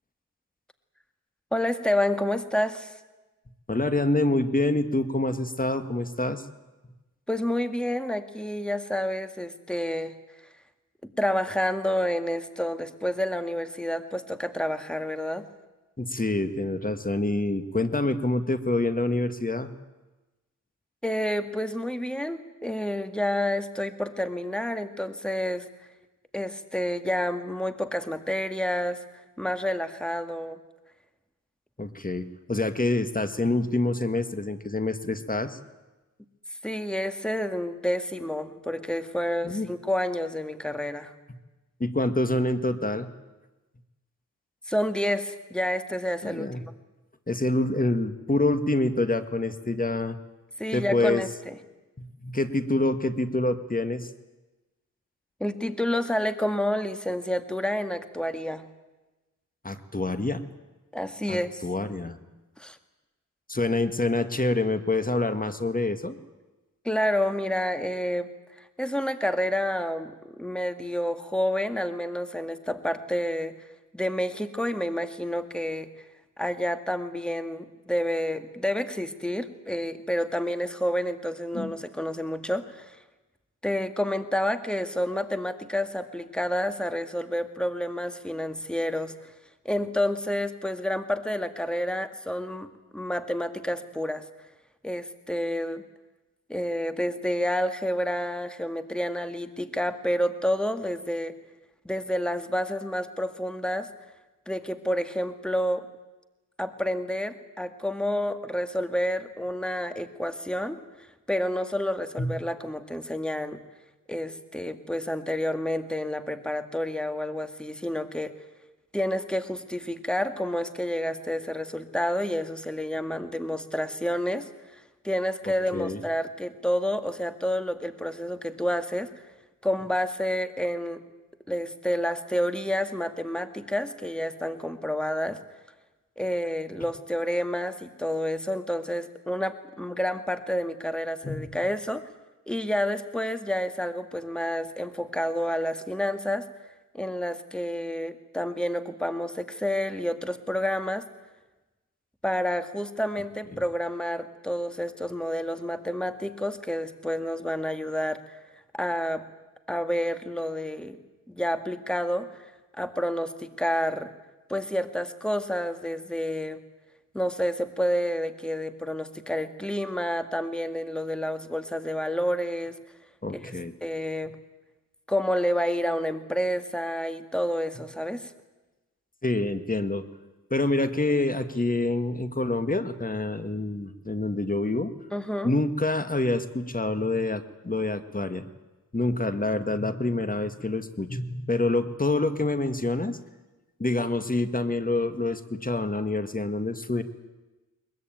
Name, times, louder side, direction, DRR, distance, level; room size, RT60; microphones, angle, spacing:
voice 1, 1.5-2.9 7.3-10.2 11.2-15.5 21.0-25.7 26.3-29.0 29.4-30.6 36.6-41.1 44.7-46.7 50.6-51.5 55.4-58.7 60.9-61.7 62.6-62.8 66.8-68.3 68.6-73.6 73.9-75.9 76.4-83.0 83.6-89.3 89.7-94.2 94.8-95.8 96.5-101.3 101.9-103.9 104.5-105.9 106.6-110.8 111.3-113.6 114.1-118.3 118.9-129.1 129.6-131.0 131.5-135.4 136.2-142.1 142.5-146.5 146.9-151.1 152.2-158.4 158.7-159.3 159.7-161.0 161.3-162.3 162.8-164.1 164.5-166.6 167.1-172.8 173.3-173.5 173.8-174.4 175.1-178.3 185.1-185.5, equal, 5° left, 9 dB, 1.8 m, -29 dB
voice 2, 3.7-6.5 16.0-19.7 31.8-35.6 39.4-39.7 41.3-41.4 41.8-43.1 46.2-46.6 47.3-50.2 50.7-51.2 52.0-54.1 59.6-60.4 61.3-62.2 63.5-66.2 81.5-81.7 112.2-112.4 125.7-126.0 141.2-141.6 153.5-153.6 173.2-173.7 179.2-180.1 180.5-184.9 185.4-188.5 188.9-193.2 193.8-197.0, left 2 dB, 25° left, 10 dB, 1.8 m, -27 dB
21.5 x 21.5 x 9.1 m, 1.1 s
wide cardioid pair, 70°, 34 cm